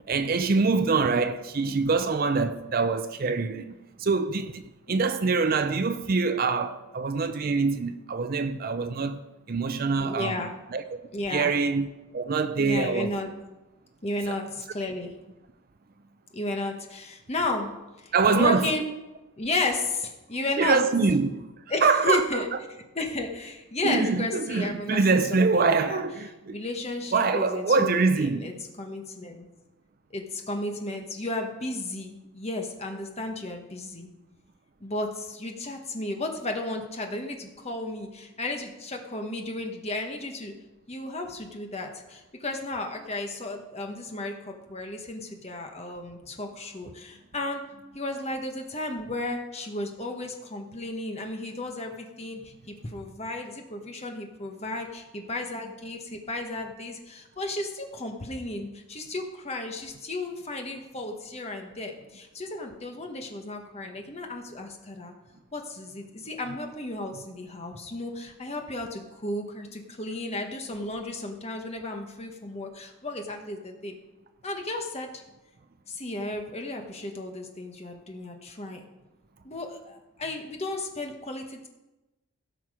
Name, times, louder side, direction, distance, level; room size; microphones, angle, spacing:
voice 1, 0.1-9.2 9.5-10.4 10.7-11.0 11.3-11.9 12.1-13.2 14.3-14.4 18.1-18.7 20.6-21.5 21.8-22.4 23.8-26.6 27.1-28.5, right 4 dB, 40° right, 0.5 m, -24 dB
voice 2, 10.0-10.5 11.1-11.5 12.6-13.3 14.0-15.1 16.3-17.7 18.0-18.9 19.4-20.8 21.7-22.5 22.9-25.0 25.3-26.0 26.5-29.4 30.1-34.1 34.8-40.5 40.9-47.6 47.9-65.1 65.5-73.9 74.4-75.2 75.9-78.8 79.4-81.7, left 2 dB, 30° left, 1.2 m, -33 dB
17.0 x 5.8 x 4.9 m
head